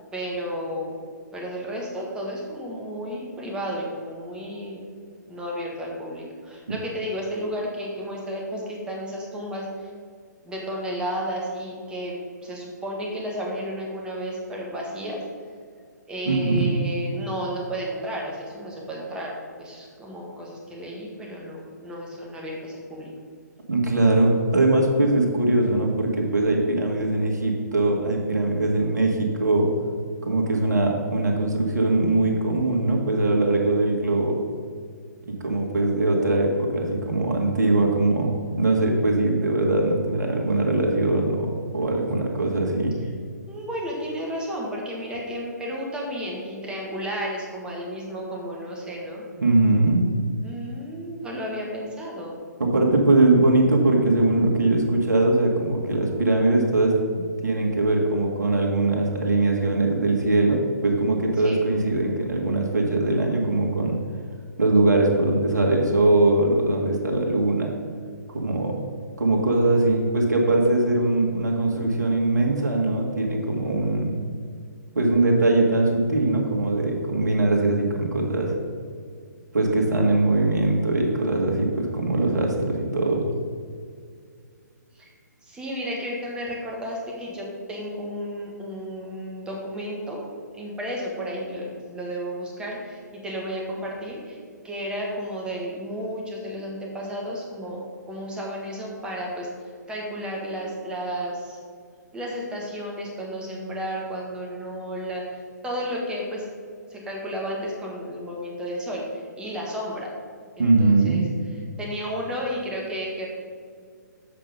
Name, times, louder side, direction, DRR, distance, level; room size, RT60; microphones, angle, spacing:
voice 1, 0.1-1.0 1.3-4.8 5.3-9.9 10.4-12.1 12.4-15.2 16.1-23.1 43.5-49.2 50.4-52.4 61.4-61.6 85.0-85.1 85.4-90.2 90.5-94.4 94.6-99.5 99.9-101.6 102.1-106.5 106.9-109.0 109.4-110.1 110.6-111.2 111.8-113.3, equal, 10° right, -2 dB, 1.4 m, -32 dB
voice 2, 16.3-16.8 23.7-29.7 30.2-34.4 35.2-43.0 49.4-50.1 52.6-64.0 64.6-67.7 68.3-68.8 69.2-74.2 74.9-78.5 79.5-83.2 110.6-111.2, right 2 dB, 65° right, 0 dB, 1.8 m, -21 dB
7.6 x 5.4 x 5.2 m, 2.1 s
figure-of-eight pair, 130°, 10 cm